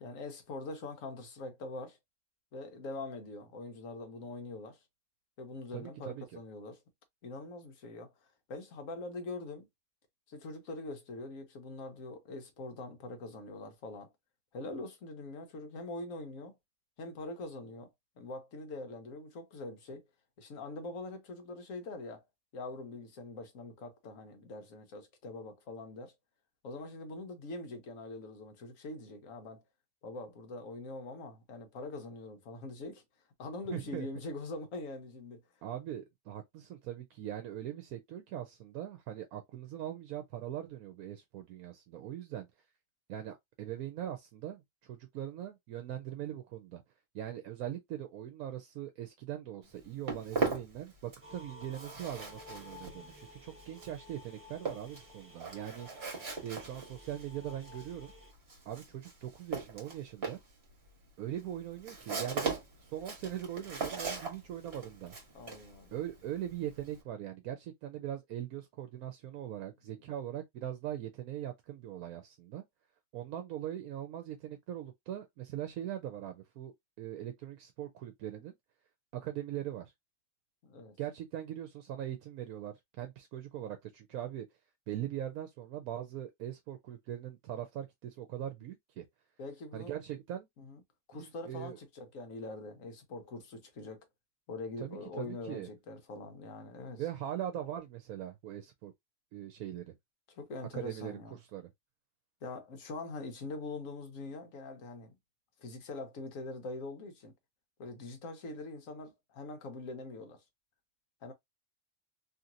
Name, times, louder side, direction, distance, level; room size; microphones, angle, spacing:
voice 1, 0.0-2.0 2.5-4.8 5.4-6.8 7.2-8.1 8.5-9.7 10.3-14.1 14.5-16.6 17.0-20.0 20.4-22.2 22.5-26.1 26.6-29.6 30.0-33.0 33.4-35.4 65.3-65.9 80.6-81.0 89.4-89.9 90.6-90.8 91.1-94.0 94.5-97.0 100.3-101.4 102.4-105.2 105.6-107.3 107.8-110.4 111.2-111.3, left 2 dB, 65° left, 1.3 m, -43 dB
voice 2, 5.7-6.2 33.7-34.1 35.6-42.5 43.1-46.8 47.1-56.0 56.4-58.1 58.7-60.4 61.2-65.2 65.9-72.6 73.1-78.5 79.1-79.9 81.0-84.5 84.9-89.0 89.7-90.5 91.1-91.8 94.8-95.7 97.0-98.9 99.3-99.9 100.7-101.2 101.5-101.7, right 11 dB, 80° right, 1.1 m, -41 dB
Walk footsteps, 49.6-51.4 51.6-67.0, right 3 dB, 45° right, 1.4 m, -40 dB
sound 1, 51.2-58.3, left 2 dB, 10° right, 0.8 m, -53 dB
3.1 x 2.9 x 2.5 m
omnidirectional pair, 1.5 m